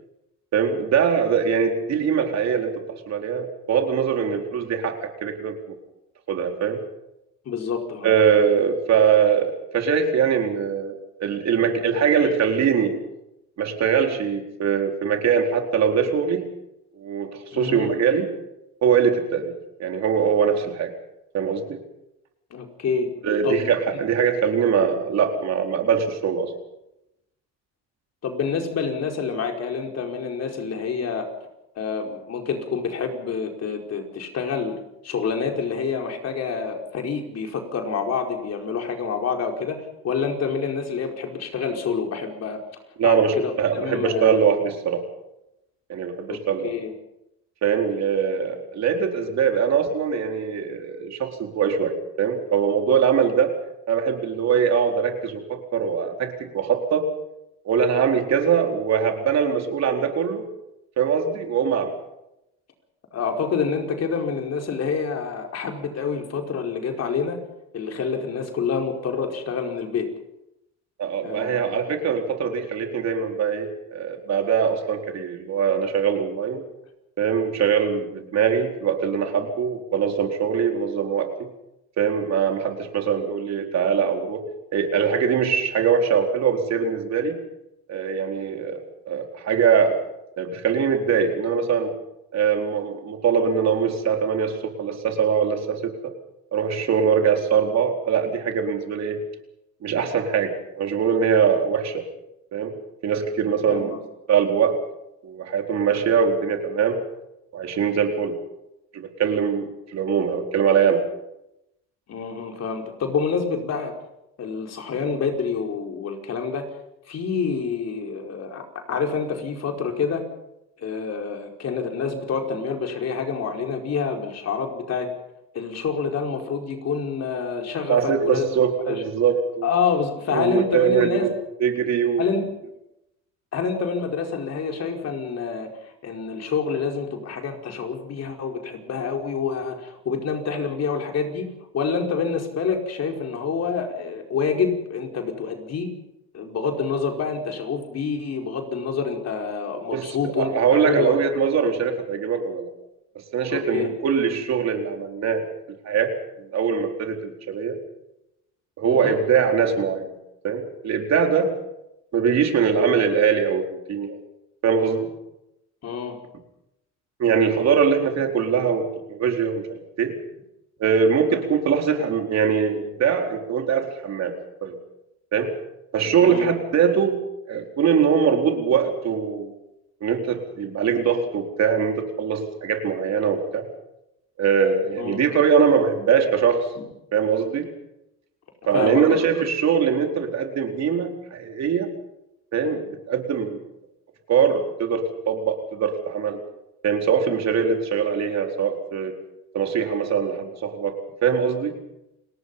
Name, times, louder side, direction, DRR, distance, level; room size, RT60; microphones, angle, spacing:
voice 1, 0.5-5.6 6.3-6.8 8.0-13.0 13.6-16.4 17.0-18.3 18.8-19.5 19.8-20.9 21.3-21.8 23.2-26.5 43.0-45.0 45.9-46.7 47.6-53.5 53.9-57.1 57.6-60.5 61.0-61.9 71.0-76.6 77.2-81.3 82.0-84.4 84.7-87.4 87.9-90.0 90.4-91.9 92.3-95.9 96.5-99.2 99.8-102.0 102.5-102.7 103.0-104.0 104.3-104.8 105.2-107.0 107.5-108.4 108.9-111.0 127.9-129.7 130.3-131.3 131.6-132.2 149.9-152.7 153.1-155.5 155.8-156.1 156.4-157.8 158.8-160.2 160.4-161.5 162.1-164.2 164.6-165.1 167.2-170.1 170.8-174.3 174.6-174.8 175.3-175.5 175.9-177.2 177.5-179.5 180.0-183.7 184.4-186.7 187.1-187.7 188.7-191.9 192.5-193.6 194.3-196.4 196.8-199.1 199.5-201.8, right 7 dB, 55° right, 3 dB, 4.3 m, -22 dB
voice 2, 7.4-8.1 17.5-17.9 22.5-23.1 23.4-23.7 28.2-31.3 31.8-34.7 35.0-42.6 43.0-44.4 46.3-46.4 46.6-46.9 63.1-67.4 67.7-70.1 71.2-71.7 103.7-104.0 112.1-113.9 114.4-116.6 117.1-118.6 118.9-120.2 120.8-125.1 125.5-128.5 128.9-129.0 129.6-131.3 132.2-132.5 133.5-141.5 141.7-145.9 146.3-151.2 153.5-153.9 158.8-159.2 165.8-166.2 176.2-176.5 185.0-185.2 186.8-186.9 188.7-189.2, left 5 dB, 50° left, 3 dB, 4.9 m, -27 dB
29.5 x 19.5 x 5.6 m, 0.87 s
supercardioid pair, 80°, 32 cm